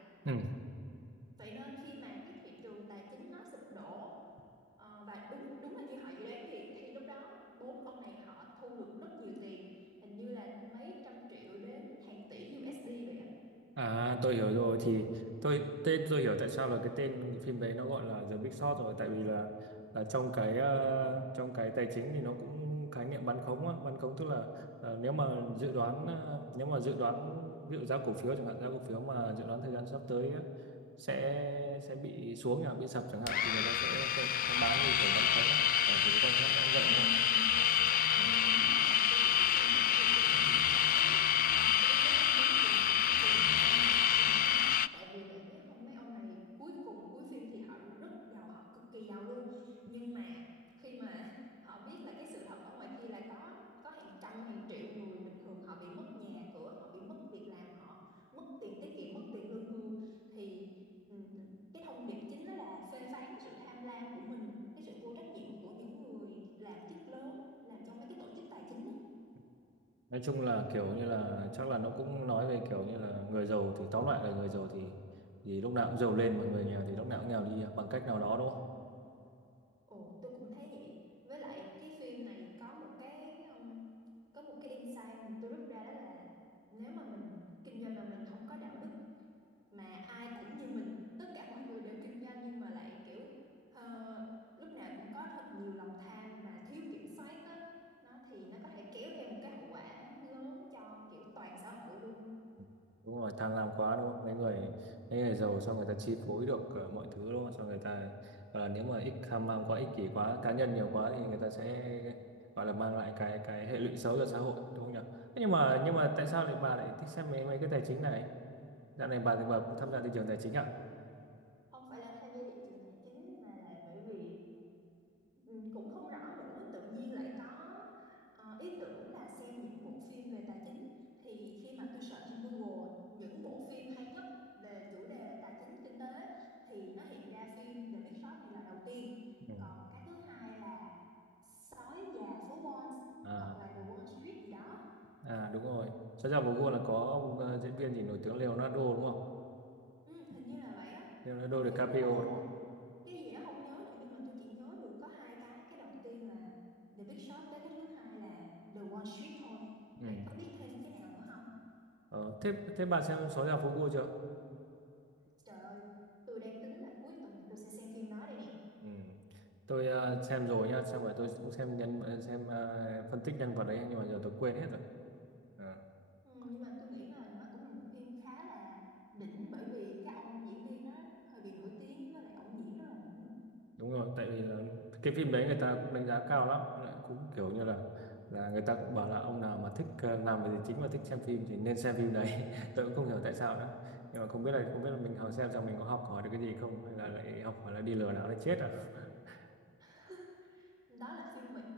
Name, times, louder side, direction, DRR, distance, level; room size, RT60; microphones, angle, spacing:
voice 1, 0.3-0.6 13.8-19.5 19.9-30.5 31.1-37.1 38.2-38.3 70.1-74.9 75.4-78.6 103.1-104.8 105.1-108.1 108.5-112.2 112.6-115.1 115.4-118.3 119.0-120.7 139.5-139.7 143.3-143.6 145.2-145.9 146.2-149.2 151.2-152.4 160.0-160.3 162.1-164.2 168.8-169.2 169.7-174.8 175.6-175.8 183.8-193.7 194.1-199.5, right 2 dB, 65° right, 7 dB, 1.8 m, -35 dB
voice 2, 1.4-4.1 4.8-9.7 10.0-13.3 36.8-37.5 37.9-41.2 41.6-50.4 50.8-51.4 51.6-60.7 61.1-61.5 61.7-68.9 79.9-81.0 81.2-83.8 84.3-86.3 86.7-88.9 89.7-93.3 93.7-97.6 98.0-102.3 121.7-124.4 125.5-130.9 131.2-134.3 134.6-139.1 139.6-140.9 141.8-143.0 143.4-144.8 150.1-151.1 151.5-152.4 153.1-156.6 156.9-159.7 160.0-161.5 165.5-165.9 166.3-168.5 176.2-178.8 179.1-183.4 199.8-201.6, left 1 dB, 20° right, -1 dB, 5.1 m, -48 dB
sound 1, 33.3-44.9, left 10 dB, 45° left, 0.4 m, -28 dB
29.0 x 16.5 x 8.1 m, 2.6 s
head